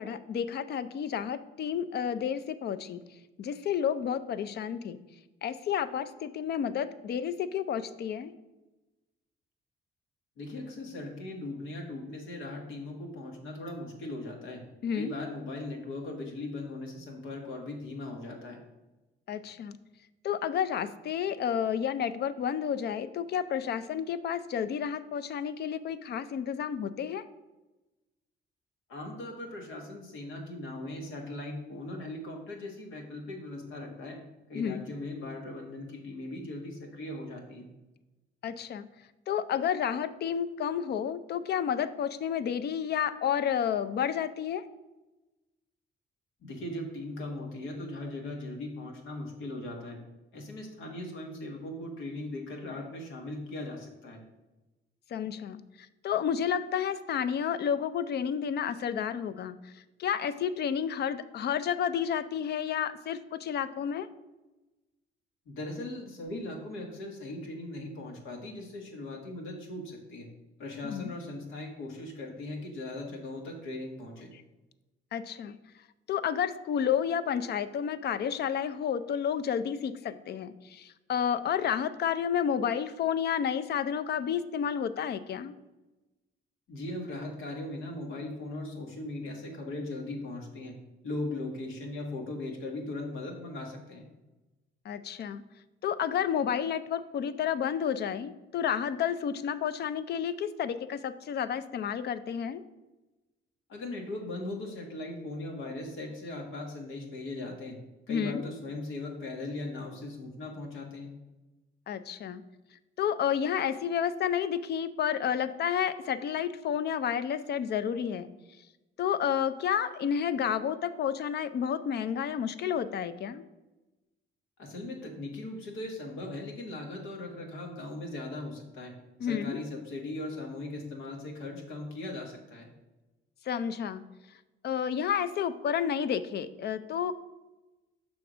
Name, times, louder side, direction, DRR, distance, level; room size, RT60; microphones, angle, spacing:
voice 1, 0.0-3.0 3.4-5.0 5.4-8.3 14.8-15.1 19.3-19.8 20.2-27.2 34.5-34.8 38.4-38.9 39.3-44.6 55.1-59.7 60.0-64.1 70.8-71.1 75.1-75.6 76.1-85.5 94.8-95.4 95.8-102.6 108.1-108.4 111.9-112.4 113.0-118.3 119.0-123.4 129.2-129.6 133.5-134.0 134.6-137.1, left 8 dB, 55° left, 13 dB, 0.5 m, -31 dB
voice 2, 10.4-14.6 14.9-18.6 28.9-34.2 34.5-37.7 46.4-50.0 50.3-54.2 65.5-70.3 70.6-74.3 86.7-90.7 91.0-94.0 103.7-107.8 108.1-111.1 124.6-128.9 129.2-132.7, left 2 dB, 85° left, 2 dB, 1.4 m, -39 dB
6.4 x 3.5 x 6.1 m, 1.1 s
cardioid pair, 90°, 20 cm